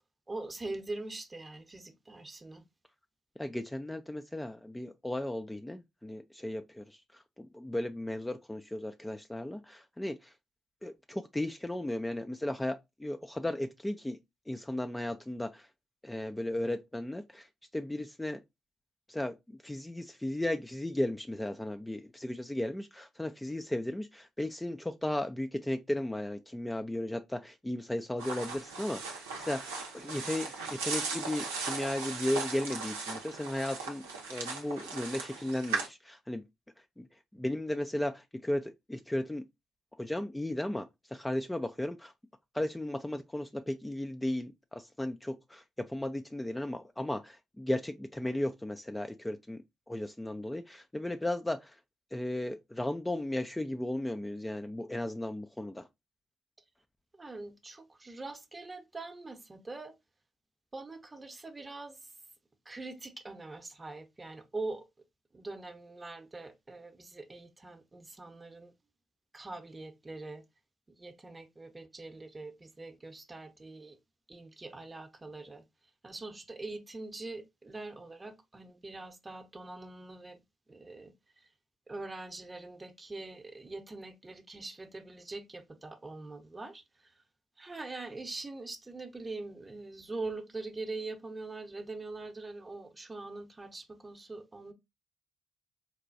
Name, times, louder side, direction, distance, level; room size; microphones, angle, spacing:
voice 1, 0.3-2.6 57.1-59.9 60.7-62.1 62.6-64.9 65.3-68.7 69.3-70.4 70.9-74.0 74.3-75.6 76.0-80.4 80.7-81.1 81.9-87.1 87.6-94.7, right 3 dB, 25° right, 0.8 m, -43 dB
voice 2, 3.4-10.3 10.8-14.2 14.5-15.7 16.0-17.5 17.7-18.4 19.1-34.0 34.3-36.4 37.0-37.1 37.3-39.4 40.0-42.1 42.5-49.6 49.9-51.7 52.1-55.9, left 1 dB, 10° left, 0.3 m, -35 dB
sound 1, 28.2-35.9, right 4 dB, 90° right, 0.6 m, -38 dB
4.1 x 2.2 x 2.5 m
hypercardioid pair, 45°, 0 cm